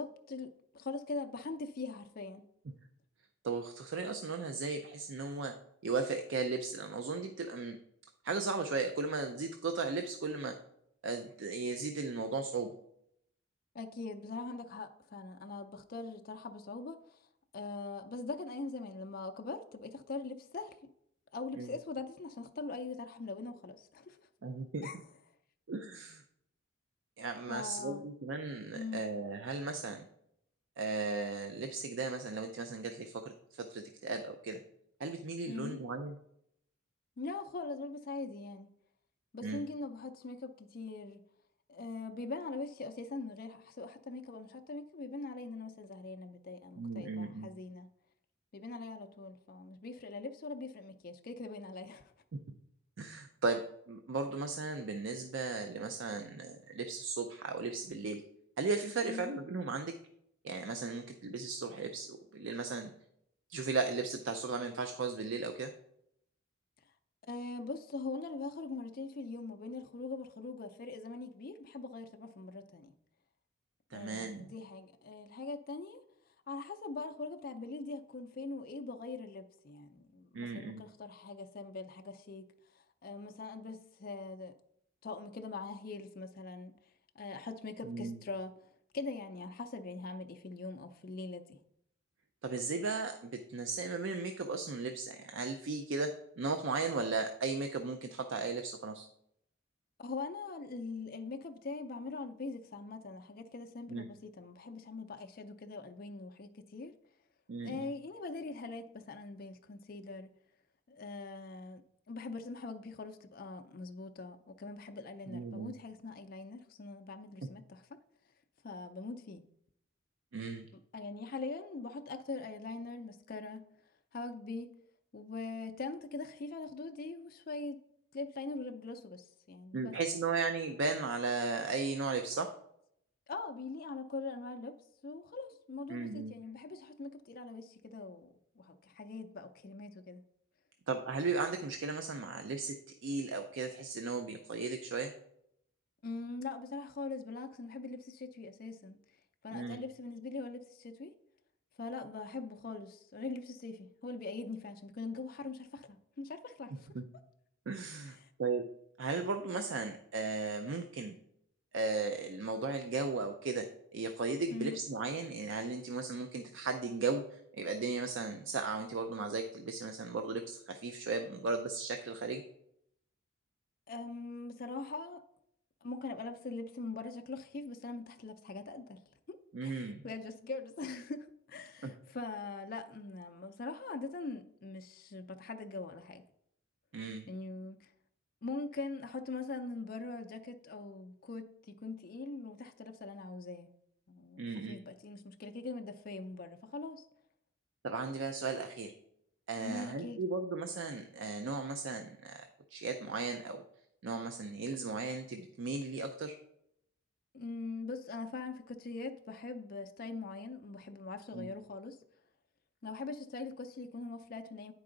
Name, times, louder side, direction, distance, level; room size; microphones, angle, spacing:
voice 1, 0.0-2.5 13.7-17.2 17.5-20.8 21.3-24.2 24.8-25.0 27.5-28.0 28.7-29.0 35.5-35.8 37.2-38.7 39.3-41.2 41.7-47.9 48.5-52.1 59.1-59.2 67.3-72.9 73.9-76.0 76.5-82.5 82.7-84.5 85.0-86.7 87.2-88.5 88.9-91.6 100.0-106.9 107.6-110.3 110.9-111.8 112.1-117.8 118.6-119.4 120.9-123.6 124.1-124.7 125.1-127.8 128.1-130.0 133.3-134.8 135.0-140.2 146.0-149.0 149.4-151.1 151.8-156.9 158.1-158.3 164.5-164.8 173.9-175.2 175.8-179.0 179.3-179.4 179.6-186.2 187.3-187.9 188.4-193.7 194.1-197.1 198.5-198.6 199.6-200.2 207.3-212.0 212.8-214.7, left 3 dB, 45° left, 0.4 m, -42 dB
voice 2, 3.4-5.5 5.8-7.8 8.2-10.5 11.0-12.7 21.6-21.7 24.4-24.9 25.7-26.2 27.2-30.1 30.8-34.6 35.0-36.1 39.4-39.6 46.8-47.5 52.3-52.4 53.0-58.2 58.6-59.9 60.4-62.9 63.5-65.7 73.9-74.5 80.3-80.8 87.8-88.2 92.4-96.1 96.4-99.1 103.9-104.1 107.5-107.9 115.3-115.7 120.3-120.7 129.7-132.5 135.9-136.4 140.9-142.8 143.0-145.1 149.5-149.8 156.7-157.0 157.7-158.7 159.0-161.1 161.7-172.4 179.5-180.1 181.8-181.9 186.9-187.3 194.4-194.8 197.8-198.9 199.5-203.6 204.0-206.4 211.3-211.5, right 4 dB, 65° right, 0.5 m, -36 dB
9.4 x 4.7 x 3.8 m
head